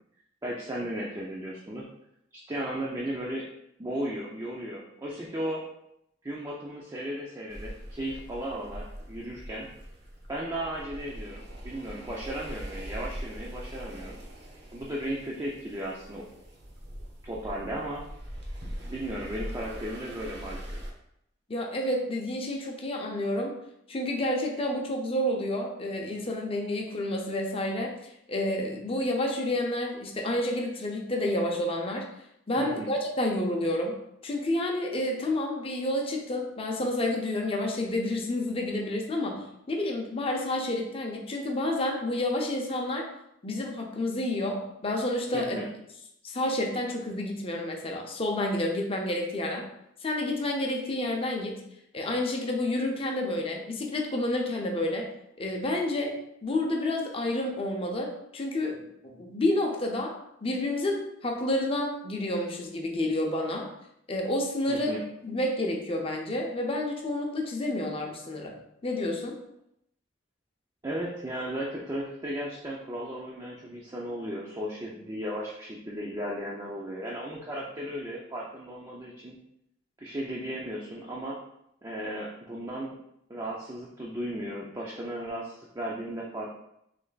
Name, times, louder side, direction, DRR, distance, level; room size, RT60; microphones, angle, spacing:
voice 1, 0.4-1.8 2.3-3.5 3.8-5.6 6.2-9.7 10.3-14.2 14.7-16.3 17.2-18.0 18.8-20.6 32.6-32.9 45.3-45.7 64.7-65.0 70.8-79.4 80.0-81.4 81.8-83.0 83.3-86.5, right 1 dB, 20° right, -4 dB, 0.5 m, -35 dB
sound 1, 7.5-20.9, equal, 60° right, 0.9 m, -42 dB
voice 2, 21.5-23.6 23.9-28.0 28.3-32.1 32.5-34.0 34.2-43.1 43.4-45.6 46.2-49.7 50.0-51.6 51.9-55.1 55.4-63.7 64.1-64.9 65.2-68.6 68.8-69.4, left 1 dB, 30° left, 1 dB, 0.6 m, -29 dB
3.3 x 3.1 x 3.9 m, 0.78 s
head